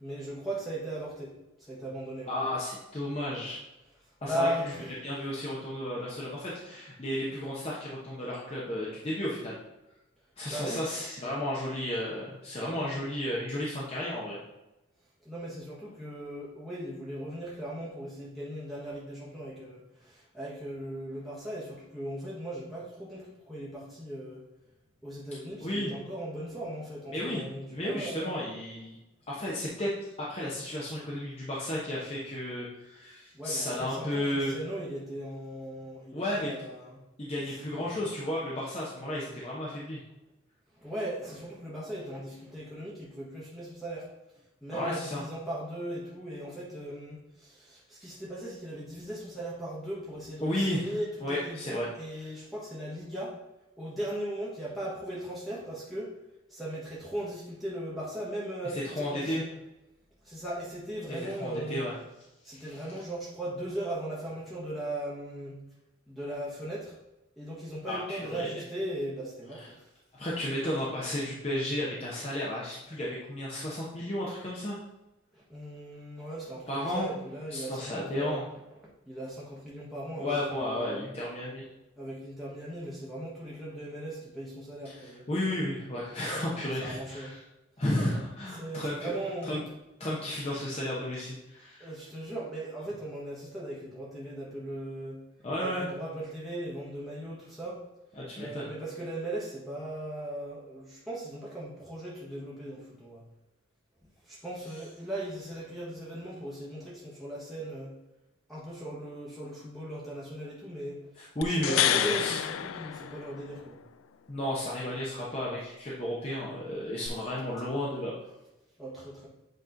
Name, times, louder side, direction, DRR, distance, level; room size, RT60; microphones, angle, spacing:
voice 1, 0.0-1.3 1.6-2.3 4.2-4.9 10.4-10.8 15.2-24.4 25.0-28.4 33.3-37.0 37.8-37.9 40.8-44.1 44.6-53.3 53.8-56.1 56.5-59.5 60.2-61.8 62.4-65.6 66.1-66.9 67.4-69.6 75.3-78.4 79.1-81.1 82.0-85.5 86.8-87.3 88.6-89.5 91.8-95.2 95.6-97.8 98.4-103.2 104.3-107.9 108.5-111.0 111.5-113.8 118.8-119.3, right 1 dB, ahead, -7 dB, 1.1 m, -38 dB
voice 2, 2.3-3.6 4.2-4.7 5.0-9.6 10.4-14.4 25.6-25.9 27.1-27.4 27.7-29.0 29.3-29.9 30.2-34.5 36.1-36.5 37.2-40.0 44.7-45.2 50.4-51.9 52.2-52.4 58.7-59.5 61.1-62.0 62.5-62.8 67.9-68.6 69.5-69.7 70.1-74.8 76.7-77.1 77.5-78.4 80.2-81.6 84.8-87.4 87.8-89.1 89.4-89.6 90.0-91.9 95.4-95.9 98.1-98.7 111.1-112.4 112.7-112.9 114.3-118.2, left 1 dB, 30° left, -6 dB, 1.0 m, -33 dB
sound 1, 111.4-113.7 117.1-117.2, left 11 dB, 85° left, 0.3 m, -29 dB
8.0 x 3.1 x 3.8 m, 0.96 s
head